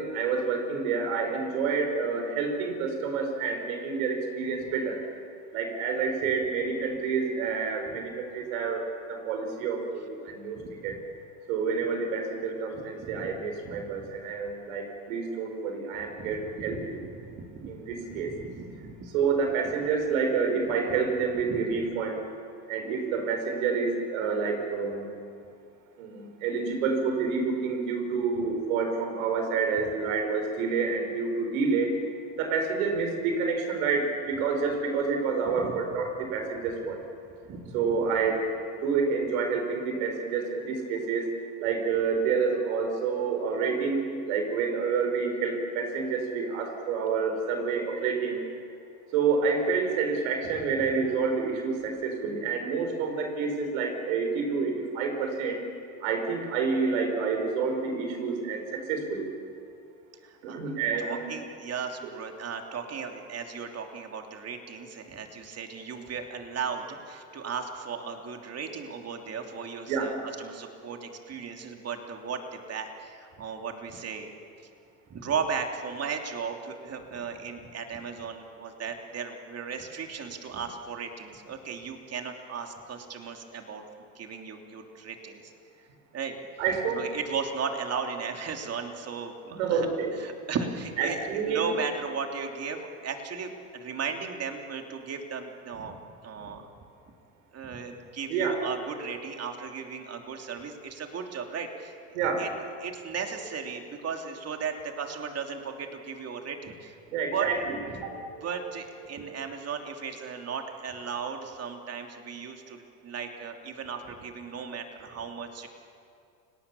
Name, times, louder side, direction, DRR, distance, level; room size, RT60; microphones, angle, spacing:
voice 1, 0.0-5.0 5.5-10.9 11.5-17.0 17.7-18.3 19.1-22.2 22.7-25.1 26.0-31.9 32.3-37.0 37.7-38.4 38.8-41.3 41.6-48.4 49.1-55.6 56.0-59.3 60.4-61.2 69.9-70.1 86.6-87.0 89.5-90.1 91.0-91.7 98.3-98.6 102.1-102.4 107.1-108.5 109.2-109.4, right 5 dB, 85° right, 4 dB, 4.7 m, -28 dB
voice 2, 13.0-13.3 13.6-13.9 16.0-16.4 16.7-17.7 18.1-19.1 21.5-21.6 35.5-35.8 37.4-37.8 60.2-60.6 61.0-74.3 74.6-74.7 75.1-83.9 84.1-85.8 86.1-86.3 86.9-89.9 90.2-91.2 91.5-96.0 96.2-96.7 97.5-102.0 102.4-102.5 102.8-107.5 107.9-108.0 108.4-115.7, right 6 dB, 40° right, 4 dB, 3.1 m, -36 dB
30.0 x 18.5 x 7.1 m, 2.5 s
supercardioid pair, 95°, 40 cm